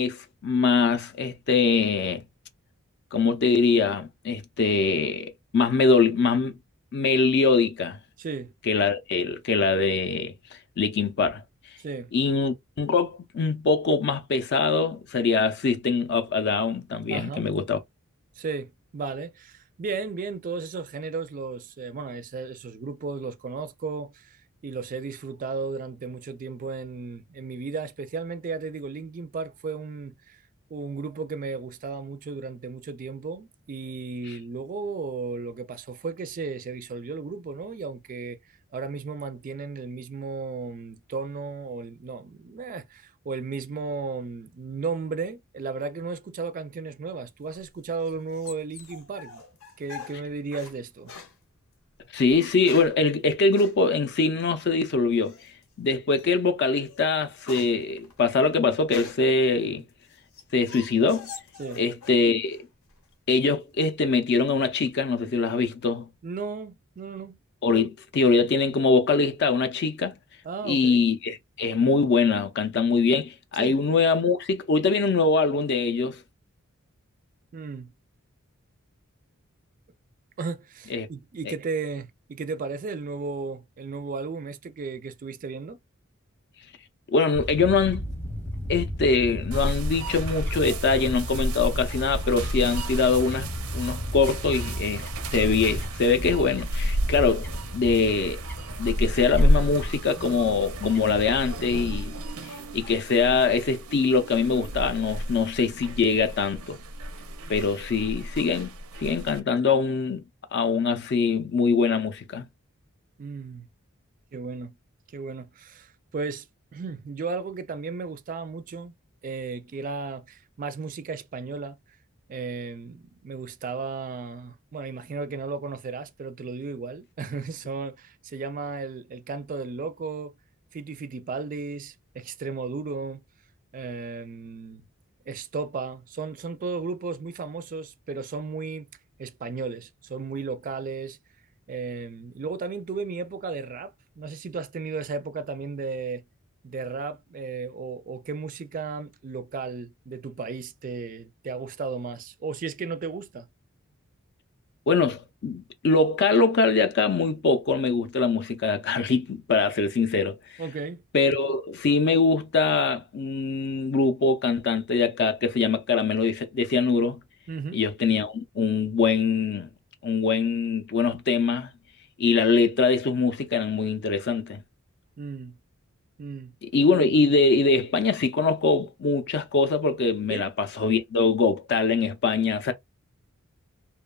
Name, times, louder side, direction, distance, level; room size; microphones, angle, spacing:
voice 1, 0.0-2.2 3.1-6.5 6.9-8.0 8.7-10.3 10.8-11.4 12.1-17.8 52.1-55.3 55.8-59.8 60.5-61.3 61.8-62.6 63.3-66.1 67.6-70.1 70.6-76.2 80.9-81.1 81.4-81.5 87.1-88.1 88.7-95.1 95.3-98.4 98.8-102.1 102.7-106.8 107.5-108.7 109.0-110.2 110.5-112.4 154.9-160.4 161.1-167.2 167.7-169.7 170.0-171.7 172.2-174.6 176.6-182.7, left 4 dB, 50° left, 0.4 m, -23 dB
voice 2, 8.2-8.5 11.8-12.1 17.1-17.5 18.4-30.4 30.7-38.4 38.7-49.4 49.8-51.1 59.7-59.8 61.6-61.8 66.2-67.4 70.4-71.1 73.5-73.8 77.5-77.9 80.4-85.8 113.2-113.7 114.3-114.8 115.1-116.5 116.7-119.0 119.2-121.8 122.3-130.4 130.7-133.2 133.7-134.8 135.3-138.9 139.2-141.2 141.7-146.2 146.6-153.5 160.6-161.0 167.5-167.8 175.2-175.6 176.2-176.5 180.3-180.5, right 4 dB, 40° right, 0.3 m, -34 dB
sound 1, 47.5-50.8 51.1-51.4 52.3-53.0 53.5-53.8 55.2-55.6 56.2-56.3 56.7-59.4 59.9-62.2 62.5-63.1, left 6 dB, 80° left, 0.7 m, -44 dB
Fowl / Bird, 87.3-102.0, equal, 10° left, 0.6 m, -35 dB
sound 2, 89.5-109.4, equal, 85° right, 0.5 m, -31 dB
2.8 x 2.2 x 2.2 m
head